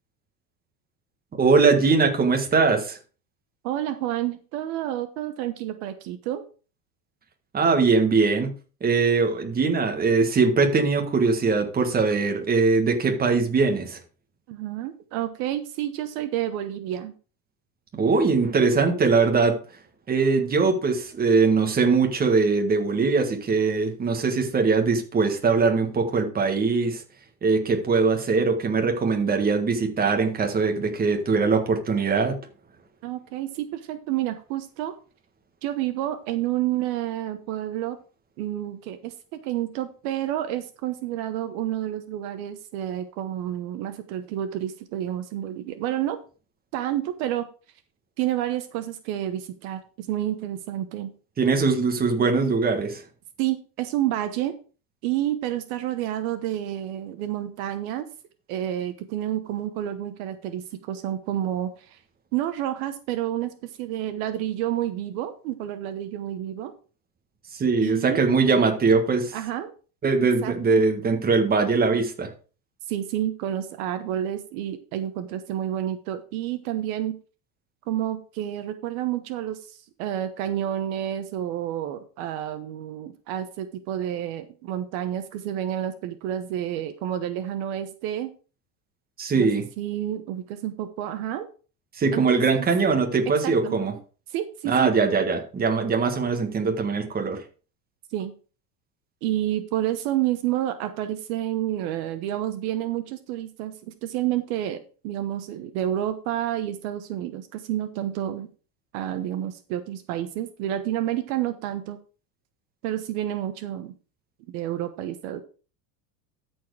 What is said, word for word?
Hola Gina, ¿cómo estás? Hola Juan, todo, todo tranquilo por aquí, ¿tú? Ah, bien, bien. Eh, Gina, eh, siempre he tenido curiosidad por saber eh, de qué país vienes. Ajá. Ok, sí, yo soy de Bolivia. Uy, interesante, la verdad. Eh, yo pues eh, no sé mucho de, de Bolivia, así que no sé si estarías dispuesta a hablarme un poco del país, eh, qué puedo hacer o qué me recomendarías visitar en caso de, de que tuviera la oportunidad. Ah, Ok, sí, perfecto. Mira, justo yo vivo en un eh, pueblo mm, que es pequeñito, pero es considerado uno de los lugares eh, con más atractivo turístico, digamos, en Bolivia. Bueno, no tanto, pero tiene varias cosas que visitar. Es muy interesante. Tiene sus, sus buenos lugares. Sí, es un valle, y, pero está rodeado de, de montañas eh, que tienen como un color muy característico. Son como, no rojas, pero una especie de ladrillo muy vivo, un color ladrillo muy vivo. Sí, o sea que es Y, muy llamativo pues ajá, de- de- exacto. de- dentro del valle la vista. Sí, sí, con los árboles y hay un contraste muy bonito. Y también como que recuerda mucho a los eh, cañones o am, a este tipo de montañas que se ven en las películas de como del lejano oeste. No sé Sí, si ubicas un poco, ajá. sí, como el Gran Entonces, Cañón o tipo así o exacto. cómo. Sí, sí, Ah, sí, ya, ya, ya, ya, ma- ya más o menos entiendo también el color. sí. Y por eso mismo aparecen, eh, digamos, vienen muchos turistas, especialmente, digamos, de Europa y Estados Unidos, casi no tanto, ah, digamos, de otros países. De Latinoamérica no tanto, pero sí viene mucho de Europa y Estados Unidos.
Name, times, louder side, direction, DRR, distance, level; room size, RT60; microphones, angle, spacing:
voice 1, 1.4-3.0 7.5-8.5 8.8-14.0 17.9-19.5 20.1-27.0 27.4-32.3 51.4-53.0 67.5-69.4 70.0-72.3 89.2-89.6 92.0-93.9 94.6-97.4, right 4 dB, 20° right, 4 dB, 1.6 m, -21 dB
voice 2, 3.6-6.4 14.5-17.1 33.0-35.0 35.6-38.0 38.4-46.2 46.7-47.5 48.2-51.1 53.4-54.6 55.0-58.1 58.5-62.0 62.3-66.7 67.8-68.3 69.3-69.7 70.4-70.9 72.9-77.2 77.9-88.3 89.3-89.5 89.8-91.5 92.1-92.7 93.3-93.8 94.3-94.9 98.1-98.3 99.2-108.5 108.9-112.0 112.8-113.9 114.5-115.4, right 12 dB, 60° right, 9 dB, 1.1 m, -29 dB
13.0 x 4.7 x 4.8 m, 0.36 s
supercardioid pair, 145°, 47 cm